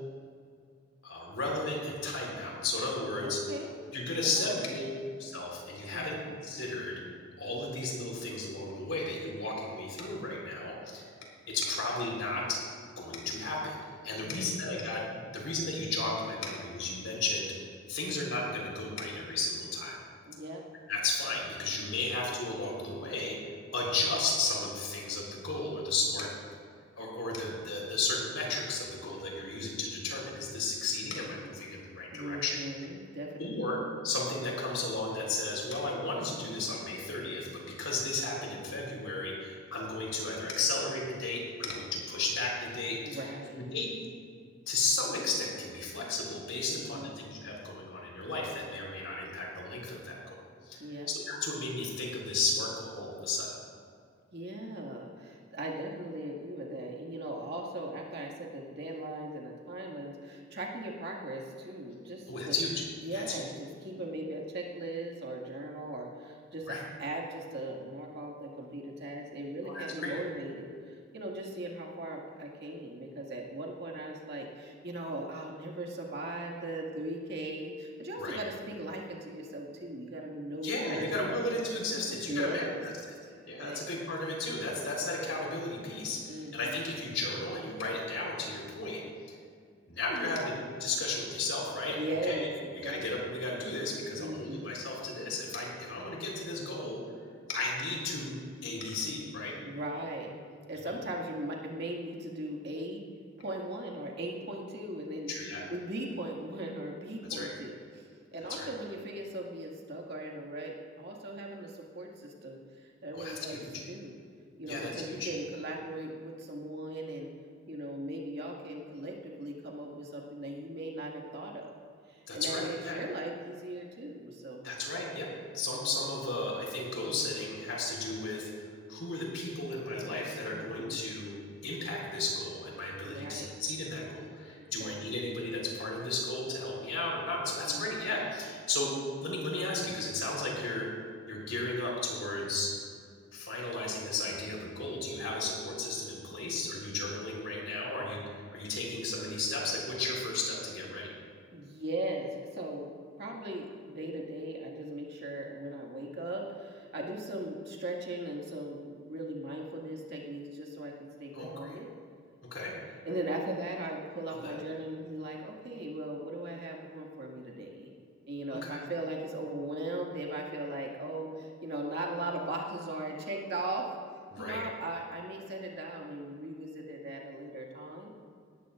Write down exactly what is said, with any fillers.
uh, relevant and time-bound. So, in other words, Okay. if you're going to set a goal for yourself and you haven't considered all of these little things along the way that you're walking me through right now, it's probably not going to happen. And the reason that I got, the reason that you jogged my memory is you mentioned things are not going to go right every single time. Yep. That's fine because you may have to along the way adjust some of the things of the goal or the smart or, or the, the, the certain metrics of the goal that you're using to determine is this succeeding, am I moving in the right direction? Mhm. Definitely. Or something that comes along that says, well, I wanted to do this on May thirtieth, but because this happened in February, I'm going to either accelerate the date or I'm going to push back the date. Right. The date, to some extent, can be flexible based upon the things you have going on in your life that may or may not impact the length of that goal. Yeah. So that's what made me think of this SMART goal all of a sudden. Yeah. I definitely agree with that. And you know, also after I set the deadlines and the timelines, tracking your progress too. Just Oh, that's to, huge. That's yeah, huge. just keeping maybe a checklist or a journal or just an Right. app just to mark off the completed tasks. It really Oh, that's kept me great. motivated. You know, just seeing how far I came because at one point I was like, you know, I'll never survive the three K. But you also got Right. to speak life into yourself too. You got to know you're Yeah, you going gotta will it into existence. You gotta to. manifest it. Yeah, that's a big part of it too. That's that's that accountability piece. And I think if you journal and you write it down to your point, now you're having a discussion with yourself, right? Yes, Okay, we gotta get up, we gotta do this because I'm holding exactly. myself to this. If I if I want to get to this goal, I need to A B C, right? Right. And sometimes you might, may need to do A point one or A point two and then True that. do B point one or B That's right. point two. And That's also right. when you feel yourself being stuck or in a rut, also having a support system that Oh, really that's helps huge. too. You Yeah, know, that's because you can huge. collaborate with someone and, you know, maybe y'all can collectively come up with something that you may not have thought of. And That's that right. makes your Yeah. life easier too. So, That's right. Yeah. Some some of uh, I think goal setting has to do with who are the people in my life that are going to impact this goal and my ability to right. succeed in that goal. Do I need anybody that's part of this goal to help me out or not? So that's great. Yeah. So let me let me ask you because it sounds like you're you're gearing up towards finalizing this idea of a goal. Do you have a support system in place? Are you journaling right now? Are you are you taking some of these steps? Like, what's your first step to get ready? Yes. So probably day to day, I just make sure when I wake up, I do some stretching and some really mindfulness techniques just so I can stay Okay. grounded. Okay. And then after that, I pull out Love my that. journal and be like, okay, well, what do I have going for me today? And, you know, if I Okay. feel like it's overwhelmed, if I feel like, oh, you know, not a lot of boxes are checked off, you know, Right. I, I may set it down and revisit it at a later time.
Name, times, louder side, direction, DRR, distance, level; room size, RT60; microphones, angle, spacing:
voice 1, 1.0-3.4 3.9-4.8 5.2-7.0 7.4-11.0 11.5-12.6 13.0-17.6 17.9-20.0 20.9-23.4 23.7-26.3 27.0-32.6 33.4-33.8 34.0-43.9 44.7-50.4 50.6-53.5 62.3-62.8 63.1-63.4 66.7-66.8 69.6-70.2 78.2-78.4 80.6-82.9 83.5-89.0 89.9-97.0 97.5-98.4 98.6-99.5 105.3-105.6 107.3-107.5 108.5-108.7 113.1-113.7 114.7-115.3 122.3-123.0 124.6-125.3 125.5-131.3 131.6-138.9 139.2-140.9 141.3-142.7 143.3-151.1 161.3-161.7 162.5-162.7 164.3-164.6 168.5-168.8 174.3-174.6, left 3 dB, 80° left, -2 dB, 4.0 m, -34 dB
voice 2, 3.2-3.8 4.2-4.7 5.9-6.3 14.2-14.6 20.3-20.6 32.1-33.7 43.0-43.6 46.7-47.1 50.8-51.1 54.3-62.6 63.0-81.5 82.2-82.8 83.2-83.3 83.6-83.8 86.3-86.8 91.9-93.0 94.1-94.7 99.6-100.3 100.7-103.0 103.4-105.3 105.7-113.6 113.9-114.2 114.6-117.3 117.7-121.7 122.1-124.6 130.5-131.0 133.0-133.5 134.5-135.0 137.4-137.9 151.5-152.9 153.2-161.9 163.0-167.9 168.3-173.9 174.4-178.1, right 1 dB, 60° right, -1 dB, 2.0 m, -39 dB
18.5 x 14.0 x 2.5 m, 2.1 s
head